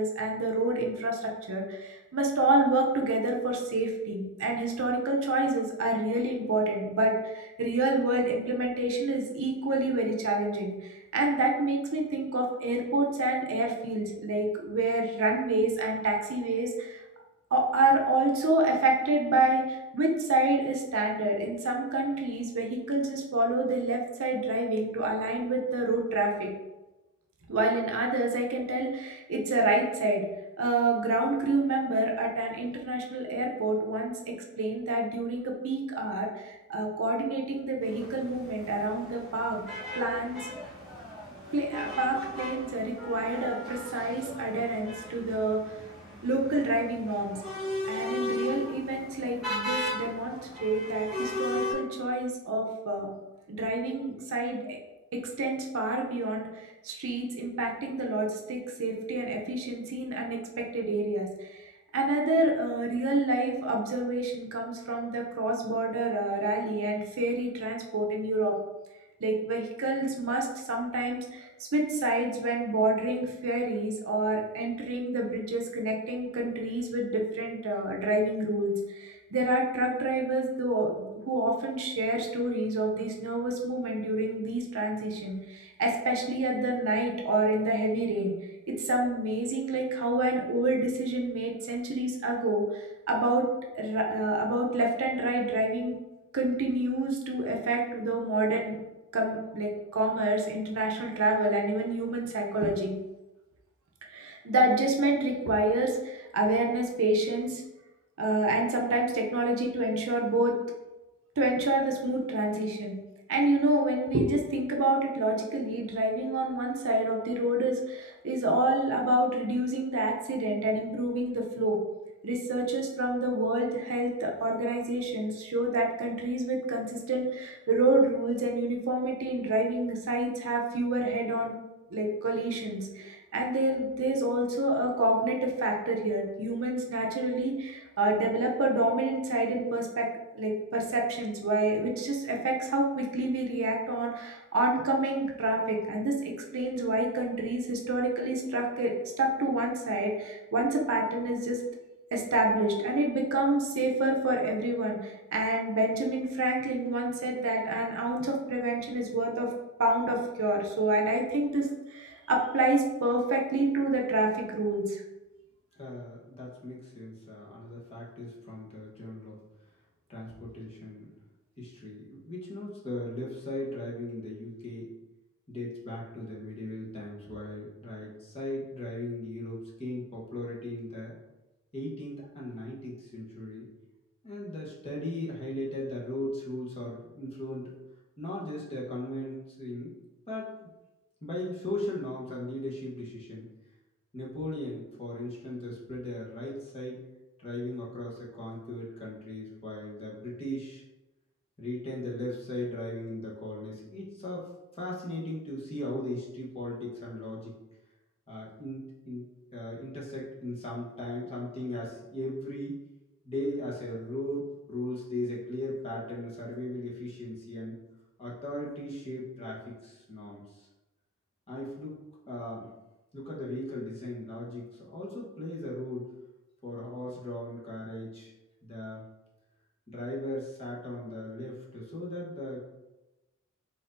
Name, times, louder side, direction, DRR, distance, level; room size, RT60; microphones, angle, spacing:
voice 1, 0.0-17.0 17.5-26.5 27.5-30.2 30.6-39.6 40.0-40.4 41.5-45.6 46.2-47.4 47.9-50.3 50.6-53.1 53.5-54.8 55.1-68.6 69.2-88.3 88.7-93.5 93.7-95.9 96.3-98.8 99.1-103.0 104.1-107.6 108.2-110.6 111.4-113.0 113.3-121.8 122.2-131.6 131.9-140.1 140.3-151.6 152.1-159.5 159.8-165.0, right 2 dB, 65° right, 2 dB, 0.7 m, -28 dB
sound 1, 37.8-51.7, left 1 dB, ahead, 1.2 m, -37 dB
voice 2, 165.8-169.4 170.1-171.1 171.6-174.9 175.5-181.1 181.7-183.7 184.2-187.7 188.2-189.9 190.3-190.7 191.2-193.5 194.1-197.0 197.4-200.8 201.6-204.4 204.7-207.5 208.3-209.2 209.5-212.7 213.2-217.8 218.2-220.7 221.5-222.0 222.3-222.7 223.1-226.1 226.6-228.3 228.6-229.0 229.9-232.6, left 1 dB, 25° left, -5 dB, 1.1 m, -38 dB
4.3 x 4.0 x 2.6 m, 1.0 s
head